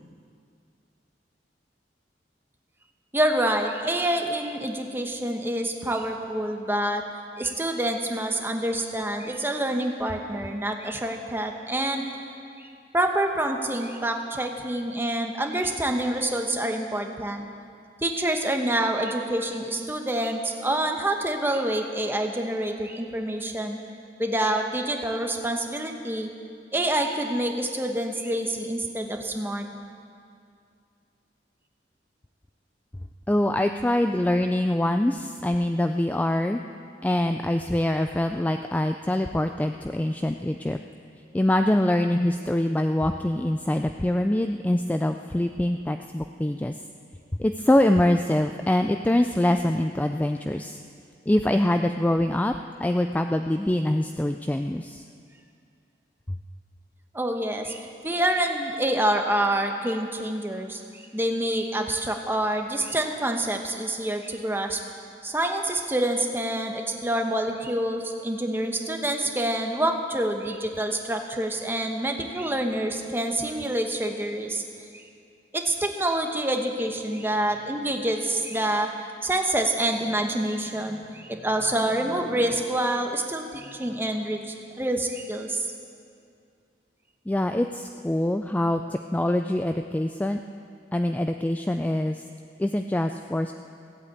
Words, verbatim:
You're right. A I in education is powerful, but students must understand it's a learning partner, not a shortcut. And proper prompting, fact checking, and understanding results are important. Teachers are now educating students on how to evaluate A I generated information. Without digital responsibility, A I could make students lazy instead of smart. Oh, I tried learning once, I mean the V R, and I swear I felt like I teleported to ancient Egypt. Imagine learning history by walking inside a pyramid instead of flipping textbook pages. It's so immersive and it turns lesson into adventures. If I had that growing up, I would probably be a history genius. Oh, yes, V R and A R are game changers. They make abstract or distant concepts easier to grasp. Science students can explore molecules, engineering students can walk through digital structures, and medical learners can simulate surgeries. It's technology education that engages the senses and imagination. It also removes risk while still teaching and rich, real skills. Yeah, it's cool how technology education, I mean education is isn't just for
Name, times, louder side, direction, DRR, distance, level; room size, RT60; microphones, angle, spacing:
voice 1, 3.1-7.0 7.4-12.0 12.6-12.7 12.9-17.5 18.0-23.8 24.2-26.3 26.7-29.7 57.1-64.8 65.2-74.6 75.5-78.9 79.2-85.7, right 1 dB, 10° right, 3 dB, 1.1 m, -27 dB
voice 2, 33.3-36.6 37.0-40.8 41.3-46.8 47.4-50.8 51.3-55.0 56.3-56.4 87.3-90.4 90.9-92.2 92.6-93.5, left 1 dB, 10° left, 6 dB, 0.3 m, -24 dB
16.0 x 8.4 x 8.4 m, 2.4 s
head